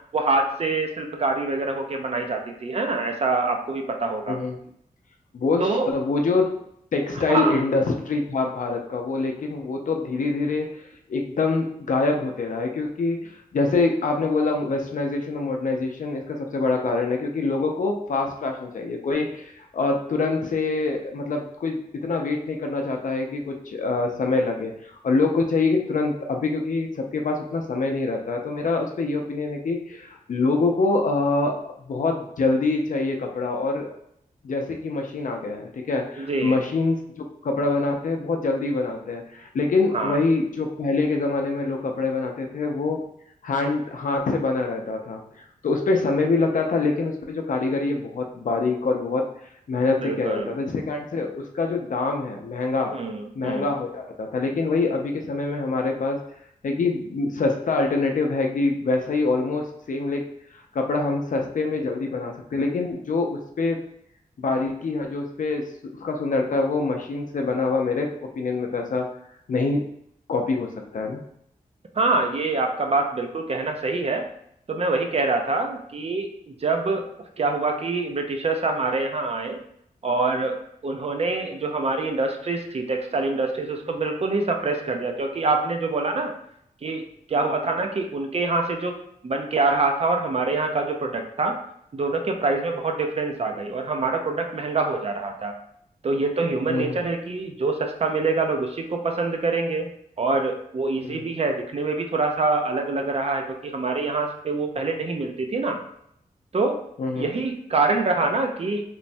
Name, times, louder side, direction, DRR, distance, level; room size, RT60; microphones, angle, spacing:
voice 1, 0.1-4.4 5.6-5.9 7.1-7.6 36.2-36.6 39.9-40.2 49.8-50.6 52.9-53.7 72.0-74.2 74.7-77.0 77.4-79.6 80.0-86.3 86.8-88.9 89.2-91.5 91.9-95.5 96.0-99.9 100.2-105.8 106.5-106.8 107.2-108.8, right 3 dB, 45° right, 4 dB, 0.4 m, -25 dB
voice 2, 4.3-4.6 5.3-6.6 6.9-33.9 34.4-37.0 37.4-43.0 43.4-45.2 45.6-49.3 49.7-52.9 53.3-56.2 56.6-60.3 60.5-63.8 64.4-65.7 66.0-69.1 69.5-69.9 70.3-71.2 96.7-97.0 101.0-101.3 107.0-107.3, left 3 dB, 60° left, 3 dB, 0.5 m, -25 dB
3.1 x 2.1 x 2.6 m, 0.72 s
wide cardioid pair, 80°, 15 cm